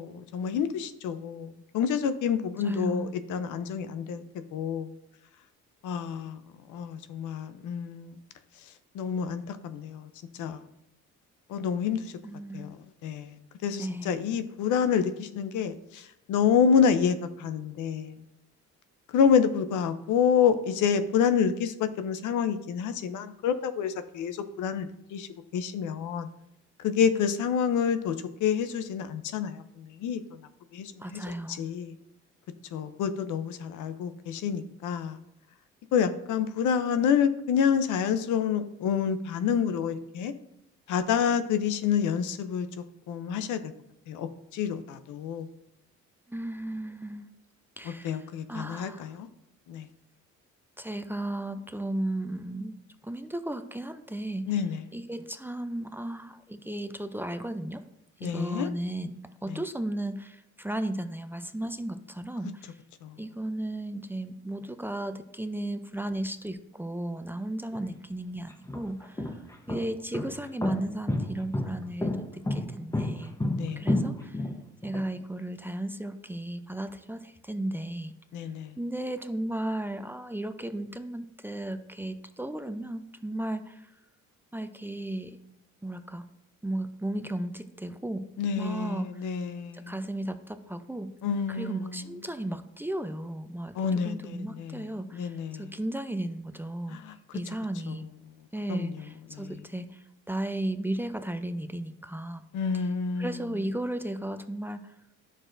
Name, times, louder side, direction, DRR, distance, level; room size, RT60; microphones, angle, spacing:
voice 1, 0.0-4.2 4.5-4.9 5.8-6.4 6.7-8.2 8.9-10.1 10.4-10.6 11.5-12.1 12.5-12.8 13.0-13.4 13.6-18.2 19.1-26.3 26.8-28.2 28.4-30.2 30.7-31.2 31.6-31.9 32.7-35.2 35.9-40.3 40.9-42.7 43.1-43.6 44.1-45.5 47.8-49.3 49.7-49.9 54.5-54.8 58.2-58.7 59.5-59.6 63.0-63.2 73.6-73.9 78.3-78.8 88.4-89.9 91.2-92.1 93.7-94.8 95.1-95.7 96.9-97.4 97.9-98.0 98.7-98.9 99.3-99.5 102.5-103.4, left 7 dB, 85° left, 11 dB, 0.6 m, -28 dB
voice 2, 2.6-3.1 12.2-12.7 13.8-14.2 31.0-31.7 46.3-47.3 47.8-49.1 50.8-52.8 53.0-54.6 54.9-57.8 58.2-59.1 59.4-62.8 63.2-69.3 69.6-73.4 73.8-74.4 74.8-78.1 78.4-78.5 78.8-83.9 84.5-85.4 85.8-86.2 86.6-88.3 88.5-89.2 89.7-91.1 91.5-97.0 97.3-98.1 98.5-102.4 102.7-102.8 103.2-104.9, right 1 dB, 5° right, 8 dB, 0.4 m, -35 dB
sound 1, 67.7-67.8 68.5-75.0, left 1 dB, 10° left, 1.0 m, -30 dB
9.8 x 6.3 x 2.6 m, 0.83 s
cardioid pair, 90°, 30 cm